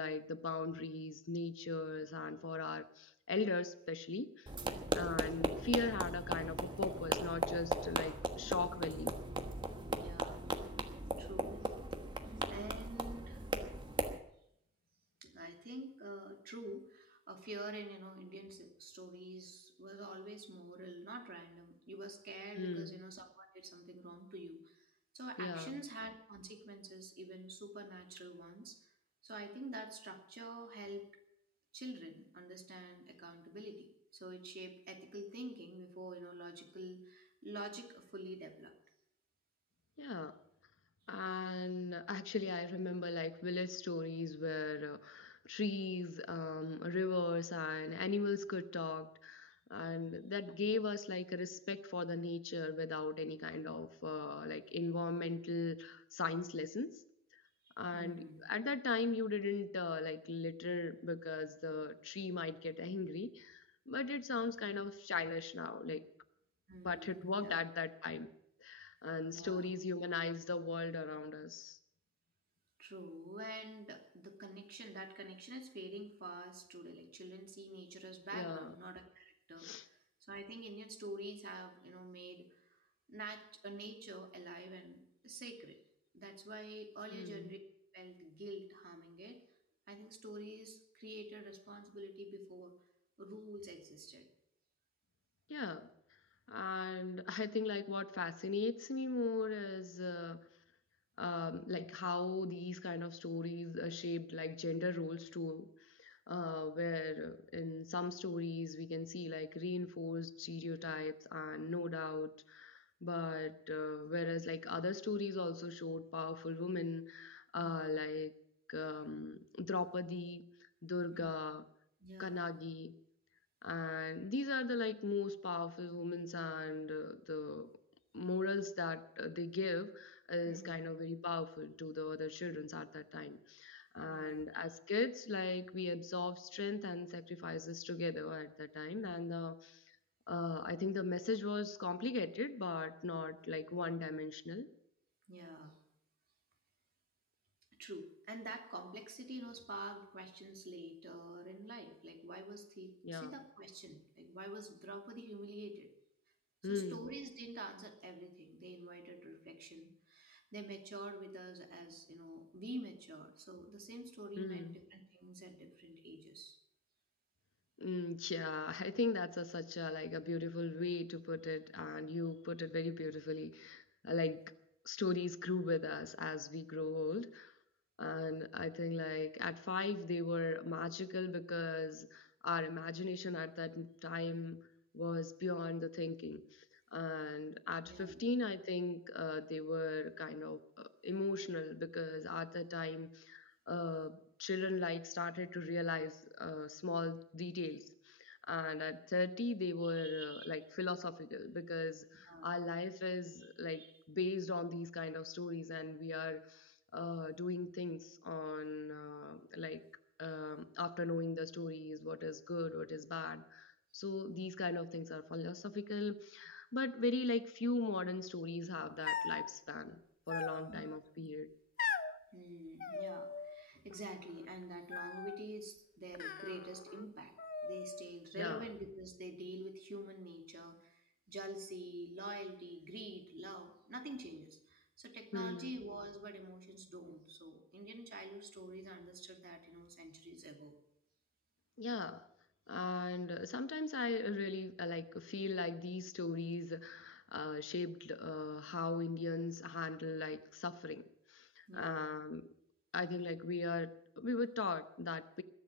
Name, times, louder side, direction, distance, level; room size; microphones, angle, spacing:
voice 1, 0.0-4.5 4.9-9.2 22.6-23.0 25.4-25.8 40.0-40.3 41.1-57.0 57.8-66.0 66.8-68.3 68.6-71.8 78.3-78.7 79.6-79.8 87.1-87.5 95.5-95.9 96.5-100.4 101.2-105.7 106.0-118.3 118.7-120.4 120.8-121.6 122.2-122.9 123.6-127.7 128.1-139.8 140.3-144.7 153.0-153.4 156.6-157.1 164.4-164.7 167.8-174.4 174.8-177.5 178.0-184.6 184.9-186.4 186.9-209.8 210.2-220.0 220.3-221.5 228.4-228.7 235.3-235.7 241.8-242.2 242.7-251.0 251.3-252.5 252.9-255.4, left 3 dB, 90° left, 0.9 m, -39 dB
sound 1, 4.5-14.2, right 2 dB, 25° right, 1.2 m, -39 dB
voice 2, 9.9-10.4 11.2-11.7 12.4-13.5 15.2-28.8 29.2-31.0 31.7-38.7 57.6-58.4 66.7-67.6 69.3-69.7 72.8-80.0 80.3-85.8 86.1-87.6 87.9-89.4 89.9-92.7 93.2-94.2 110.8-110.9 117.5-118.0 121.1-121.3 122.0-122.4 130.5-130.7 134.0-134.4 139.0-139.2 145.3-145.7 147.8-155.9 156.7-166.6 187.8-188.2 199.9-200.6 202.2-202.5 203.7-203.9 220.7-220.8 222.3-227.3 227.6-240.7 251.7-252.1, right 1 dB, 50° right, 2.7 m, -49 dB
sound 2, 219.1-219.5 220.3-221.0 221.8-222.2 222.8-223.6 223.9-224.5 224.9-225.4 226.1-227.1 227.4-228.1, left 7 dB, 45° left, 0.6 m, -41 dB
21.5 x 7.4 x 8.5 m
head